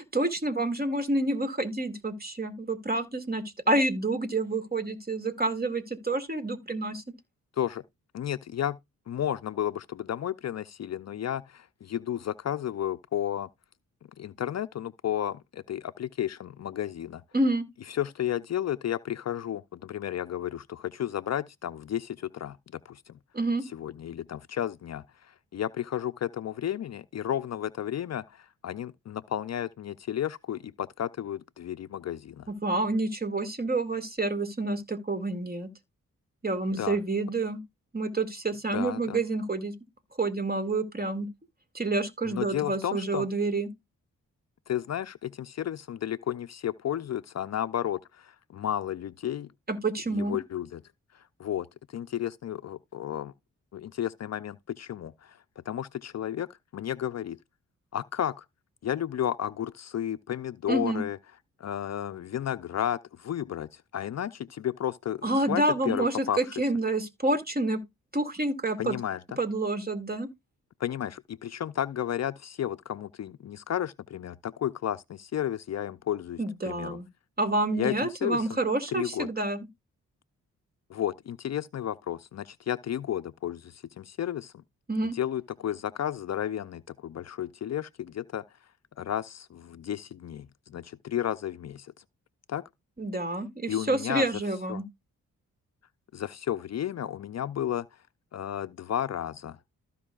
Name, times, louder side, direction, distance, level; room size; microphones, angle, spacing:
voice 1, 0.0-7.0 17.3-17.6 23.3-23.6 32.5-35.7 36.4-37.6 37.9-39.7 40.2-41.3 41.7-43.7 49.7-50.4 60.7-61.0 65.2-67.8 68.1-69.0 69.4-70.3 76.4-77.1 77.4-79.7 84.9-85.2 93.0-94.8, right 2 dB, 30° right, 2.2 m, -28 dB
voice 2, 8.1-8.8 9.1-13.5 14.2-17.2 17.9-22.6 22.9-23.2 23.7-32.5 36.8-37.0 38.7-39.2 42.2-43.3 44.7-49.5 50.1-50.8 51.4-53.3 53.7-55.4 55.7-56.5 56.7-57.4 57.9-58.4 58.8-61.2 61.6-66.4 68.8-69.4 70.8-77.0 77.8-77.9 78.2-78.5 78.9-79.3 80.9-84.5 85.1-88.4 89.0-91.9 92.5-92.6 93.7-94.2 94.7-94.8 96.1-97.9 98.3-99.6, left 10 dB, 50° left, 0.5 m, -32 dB
14.5 x 5.4 x 2.4 m
supercardioid pair, 45°, 33 cm